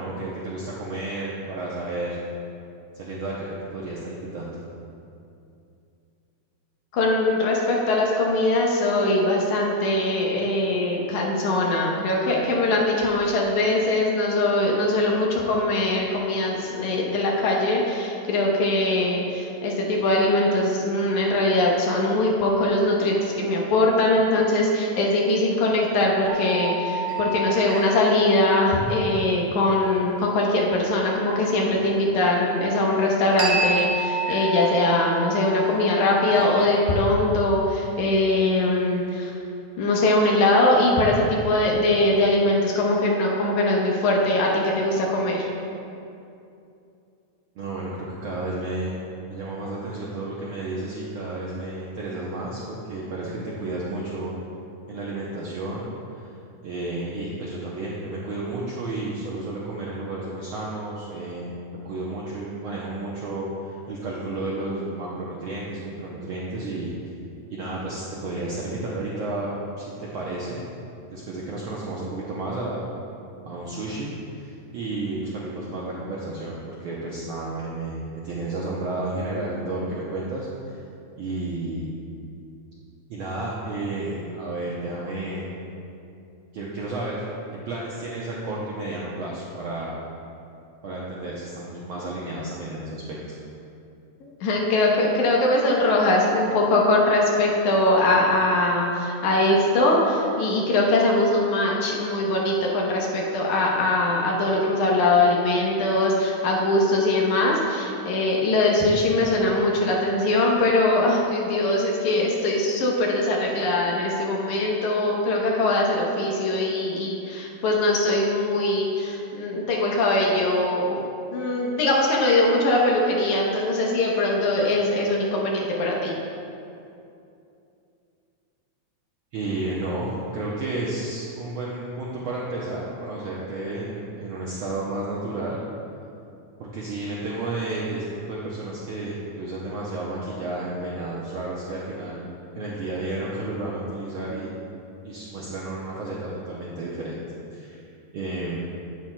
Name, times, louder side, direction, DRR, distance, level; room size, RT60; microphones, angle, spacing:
voice 1, 0.0-2.2 2.9-3.5 3.7-4.6 47.5-49.0 49.3-54.3 54.9-56.2 56.6-61.5 61.8-66.9 67.5-69.5 69.8-70.6 71.1-72.8 73.4-80.8 81.2-81.9 83.1-85.4 86.5-87.2 87.7-90.0 90.8-93.0 93.3-93.4 129.3-130.1 130.3-135.6 136.6-142.3 142.5-144.5 145.0-147.2 147.5-147.8 148.1-148.6, right 2 dB, 85° right, -5 dB, 1.1 m, -32 dB
voice 2, 6.9-39.3 39.8-45.5 94.2-121.0 121.3-126.2, left 2 dB, 80° left, -2 dB, 2.4 m, -21 dB
sound 1, 26.3-29.1 33.4-37.0, right 2 dB, 65° right, 1.9 m, -30 dB
10.0 x 9.0 x 2.3 m, 2.6 s
omnidirectional pair, 3.4 m